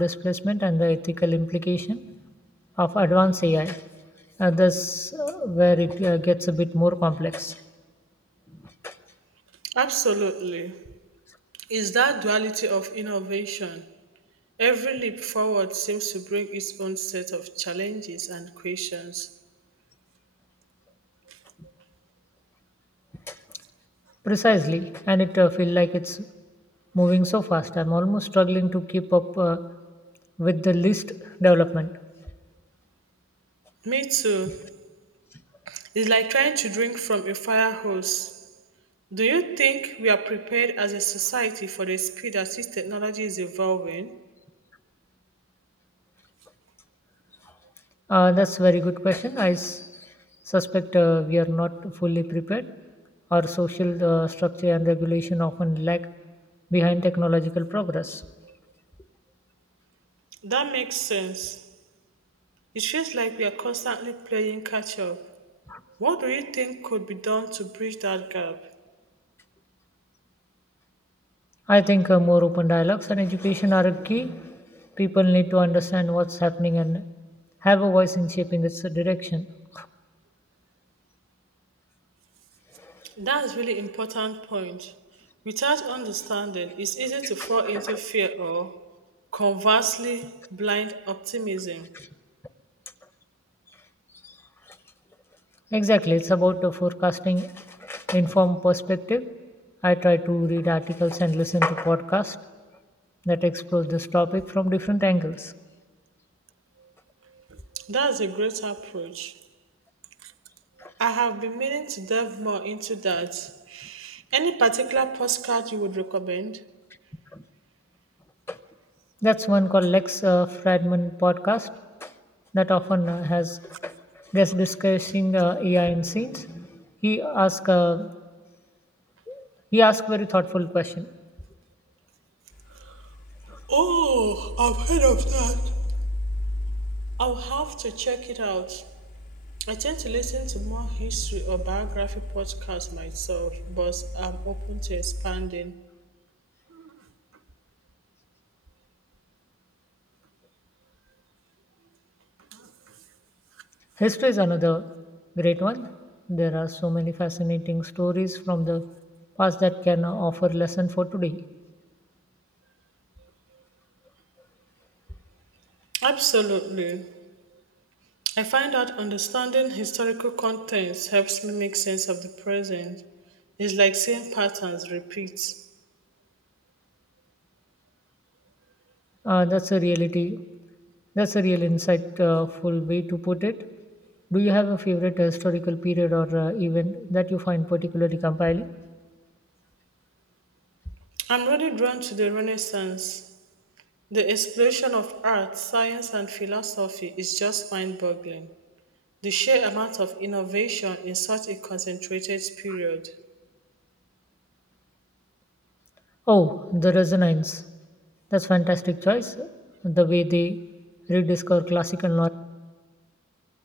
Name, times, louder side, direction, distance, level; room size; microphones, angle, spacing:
voice 1, 0.0-2.0 2.8-3.8 4.4-7.6 8.8-8.9 23.3-23.4 24.2-26.2 26.9-29.6 30.4-31.9 48.1-50.1 50.5-52.6 53.3-56.0 56.7-58.2 65.7-65.8 71.7-74.5 75.0-77.0 77.6-79.5 79.7-79.9 87.9-88.0 94.2-94.3 95.7-99.2 99.8-102.4 103.2-105.5 110.8-110.9 117.3-117.4 118.5-118.6 119.2-121.7 122.0-122.1 122.5-123.6 123.8-123.9 124.3-126.8 127.0-128.1 129.3-129.4 129.7-131.1 154.0-154.8 155.4-155.9 156.3-158.8 159.4-161.4 179.2-180.4 181.1-183.5 184.3-188.7 206.3-207.6 208.3-209.5 209.8-210.6 211.1-212.3, left 1 dB, 10° left, 0.8 m, -22 dB
voice 2, 9.6-10.9 11.7-13.9 14.6-19.3 33.8-34.7 35.7-38.4 39.1-44.1 60.4-61.6 62.7-65.3 66.0-68.7 83.2-84.9 85.4-88.8 89.3-91.9 107.5-109.4 110.2-110.3 111.0-116.6 132.8-133.0 133.7-136.0 137.2-138.9 139.6-145.7 146.7-146.9 152.5-152.7 165.9-167.2 168.3-173.1 173.6-175.6 191.2-193.3 194.1-198.5 199.2-203.2, right 4 dB, 75° right, 0.9 m, -26 dB
sound 1, 132.6-145.5, left 1 dB, 40° left, 0.8 m, -32 dB
25.0 x 24.5 x 9.9 m
head